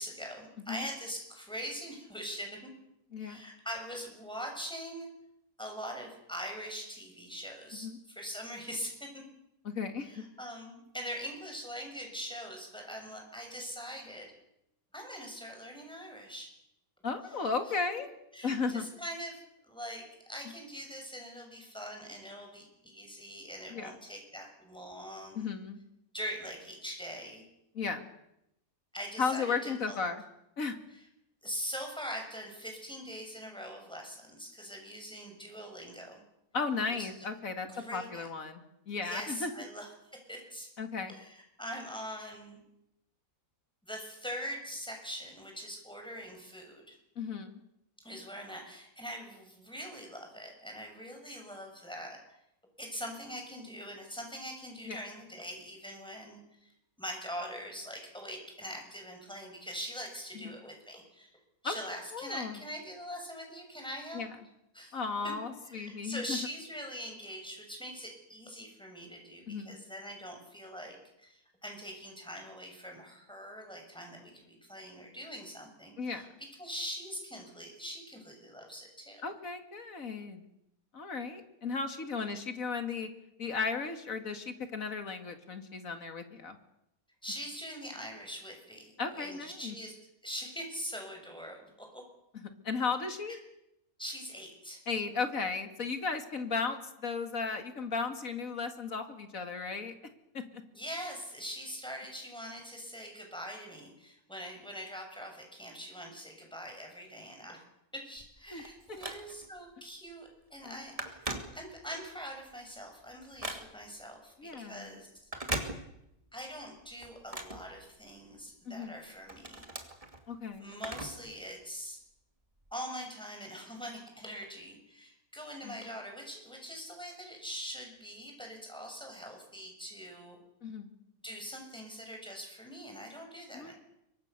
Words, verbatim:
ago, I Mhm. had this crazy notion. Yeah. I was watching a lot of Irish TV shows Mhm. for some reason, Okay. um, and they're English language shows, but I'm li I decided, "I'm gonna start learning Irish." Oh, okay. Just kind of like, I can do this and it'll be fun and it'll be easy and it Yeah. won't take that long Mhm. during, like, each day. Yeah. I How's it decided to working so go far? So far, I've done fifteen days in a row of lessons 'cause I'm using Duolingo, Oh, which nice. is a Okay, that's a great popular app. one. Yeah. Yes, I love it. Okay. I'm on the third section, which is ordering food Mhm. is where I'm at, and I really love it, and I really love that it's something I can do, and it's something I can do Yeah. during the day even when my daughter's, like, awake and active and playing because she likes to do Mhm. it with me. She'll Oh, ask, "Can I cool. can I do the lesson with you? Can I help?" Yeah. Aw, So, sweetie. she's really engaged, which makes it easy for me to do Mhm. because then I don't feel like I'm taking time away from her, like, time that we could be playing or doing something Yeah. because she's complete she completely loves it too. Okay, good. Alright, and how's she doing? Is she doing the the Irish, or does she pick another language when she's on there with you? She's doing the Irish with me, Okay, and she nice. is she is so adorable. And how old is she? She's eight. eight, okay. So you guys can bounce those, uh you can bounce your new lessons off of each other, right? Yes, she started she wanted to say goodbye to me. When I when I dropped her off at camp, she wanted to say goodbye every day in Irish. They're so cute, and Aw. I I'm I'm proud of myself, I'm pleased with myself Yeah. because I don't do a lot of things that Mhm. are for me. Okay. Mostly, it's all my time and all my energy go into my Mhm. daughter, which which is the way that it should be, but it's also healthy to Mhm. do some things that are just for me, and I don't do that. Right.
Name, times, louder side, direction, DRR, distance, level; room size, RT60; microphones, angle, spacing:
voice 1, 0.0-2.7 3.2-5.1 5.6-9.2 10.0-14.3 14.9-16.5 18.3-25.5 26.1-27.4 28.9-30.0 30.9-31.0 31.4-36.2 37.0-37.1 37.7-38.3 39.0-40.7 41.1-42.6 43.8-46.9 48.0-52.4 52.8-61.3 61.6-64.2 64.7-65.4 65.7-79.2 87.2-89.9 90.2-92.1 94.0-94.8 100.7-107.6 107.9-111.2 111.5-115.1 116.3-119.6 120.6-122.0 122.7-130.4 131.2-133.7, equal, 5° left, 2 dB, 6.6 m, -43 dB
voice 2, 3.1-3.5 7.8-8.0 9.6-10.3 17.0-18.1 18.4-18.9 23.7-23.9 25.3-25.8 27.7-28.1 29.2-30.2 30.6-30.8 36.5-39.5 40.8-41.1 47.2-47.6 54.8-55.0 60.3-60.5 61.6-61.8 62.1-62.6 64.1-64.3 64.9-66.4 69.5-69.8 76.0-76.3 79.2-80.5 80.9-83.1 83.4-86.6 89.0-89.8 92.3-93.4 94.9-99.9 100.3-100.6 108.5-108.6 108.9-109.0 110.6-110.8 114.4-115.0 118.7-119.0 120.3-120.7 125.6-125.8 130.6-130.9 133.5-133.7, left 4 dB, 65° left, 7 dB, 2.6 m, -35 dB
Telephone, 108.2-109.6 110.1-110.3 110.6-112.1 112.5-114.0 115.2-116.3 116.6-118.4 118.8-121.3 121.6-121.7 122.6-122.7, right 1 dB, 25° right, 2.6 m, -40 dB
26.0 x 23.5 x 6.9 m, 0.83 s
omnidirectional pair, 1.5 m